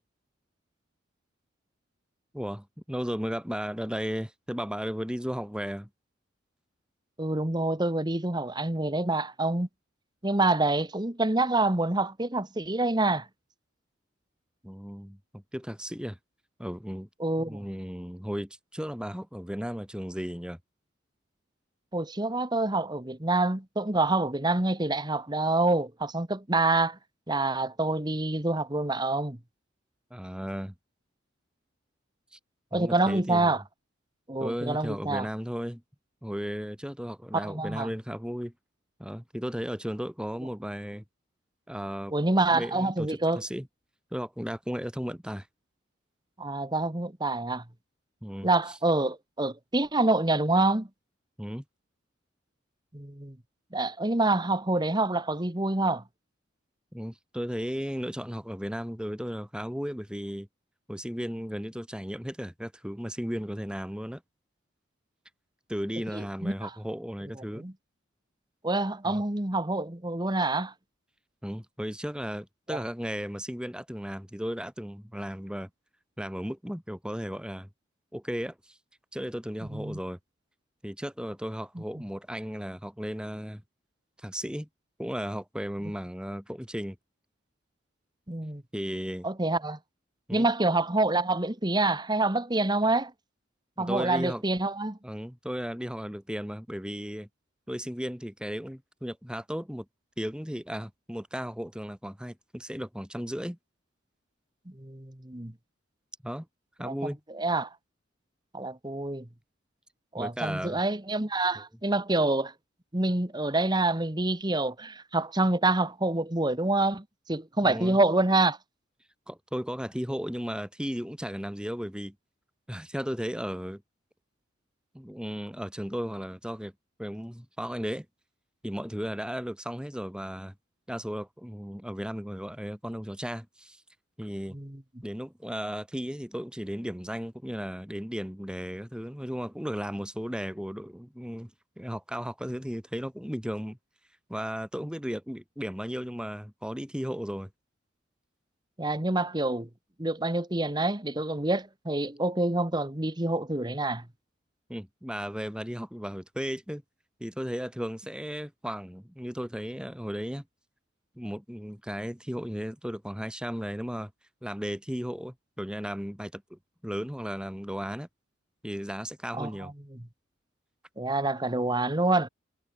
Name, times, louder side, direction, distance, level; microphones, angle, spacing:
voice 1, 2.3-5.9 14.6-16.2 16.6-17.1 17.4-20.6 30.1-30.7 32.3-32.4 32.7-33.6 34.4-35.8 36.2-38.5 39.0-41.0 41.7-42.1 42.5-43.7 44.1-45.5 48.2-48.5 51.4-51.6 56.9-60.5 60.9-64.2 65.7-67.6 69.0-69.2 71.4-75.7 76.2-77.7 78.1-78.8 79.1-80.2 80.8-83.6 84.2-84.7 85.0-87.0 88.7-89.3 90.3-90.5 93.8-94.4 95.0-97.3 97.7-99.9 100.2-103.6 106.2-106.5 106.8-107.2 110.2-110.8 117.6-118.0 119.3-122.1 122.7-123.8 124.9-126.7 127.0-128.1 128.6-130.5 130.9-133.8 134.2-134.6 135.0-141.5 141.8-143.8 144.3-147.5 154.7-156.8 157.2-160.4 161.2-164.1 164.4-168.1 168.6-169.7, equal, 5° right, 4.1 m, -35 dB
voice 2, 7.2-9.7 10.2-13.3 17.2-17.6 21.9-27.0 27.3-29.4 32.7-33.6 34.3-35.3 37.3-37.9 42.1-43.4 46.4-47.6 48.4-50.9 52.9-53.3 53.7-56.0 66.1-66.7 67.6-67.7 68.6-70.7 72.7-72.8 79.7-80.0 88.3-88.6 89.2-89.8 90.3-93.1 93.8-95.0 104.8-105.5 106.8-106.9 107.3-107.7 108.5-109.2 110.1-112.5 112.9-118.6 134.5-134.8 148.8-149.7 150.0-154.0 169.3-170.0 171.0-172.3, right 2 dB, 20° right, 1.5 m, -27 dB
head